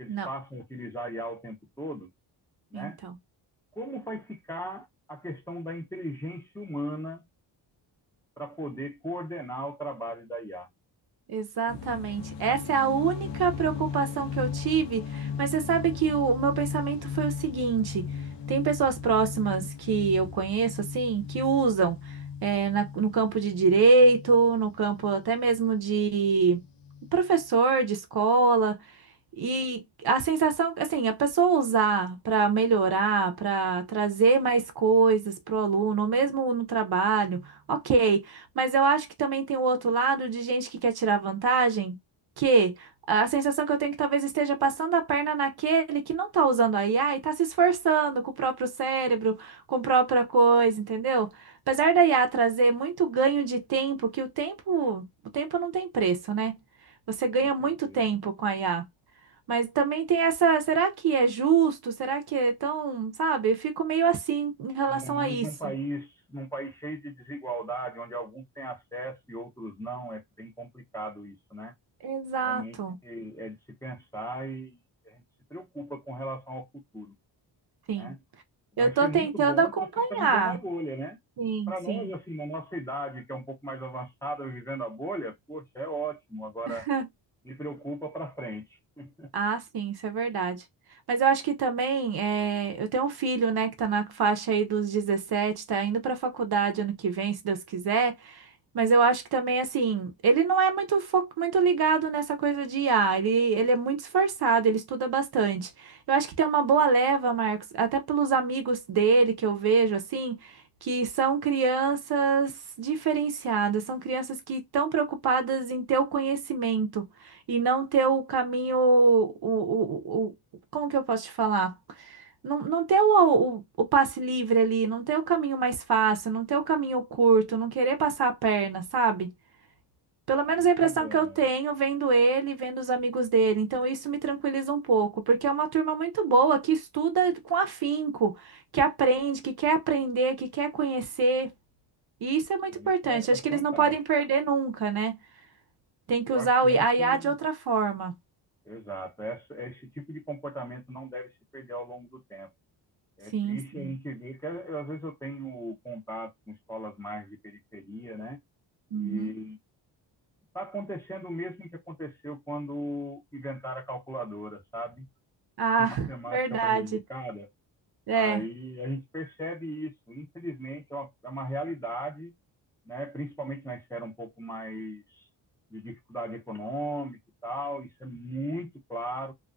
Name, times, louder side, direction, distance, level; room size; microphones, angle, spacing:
voice 1, 0.0-2.1 2.7-3.0 3.8-7.2 8.4-10.7 57.6-58.0 64.9-71.7 72.4-73.6 73.8-74.8 75.0-75.2 75.5-76.7 76.9-77.1 77.9-78.2 78.7-81.2 81.7-86.9 87.4-88.6 89.0-89.3 130.4-131.5 142.7-143.9 146.3-147.3 148.7-152.5 153.2-158.4 158.9-159.6 160.5-165.1 165.7-167.5 168.1-172.3 172.9-175.2 175.7-179.3, right 1 dB, 5° left, 0.7 m, -37 dB
voice 2, 2.7-3.2 11.3-18.1 18.5-22.2 22.4-26.6 27.1-28.8 29.4-42.0 42.4-55.1 55.3-56.6 57.1-58.8 59.5-65.7 72.0-73.0 77.9-78.1 78.8-80.6 81.4-82.1 86.7-87.1 89.3-90.6 91.1-98.4 98.7-110.5 110.8-120.3 120.7-129.3 130.3-141.5 142.2-145.2 146.1-148.1 153.3-153.9 158.9-159.3 165.6-167.0 168.1-168.4, right 5 dB, 55° right, 0.6 m, -25 dB
sound 1, 11.7-27.6, left 7 dB, 65° left, 0.7 m, -37 dB
2.3 x 2.2 x 2.4 m
cardioid pair, 90°, 47 cm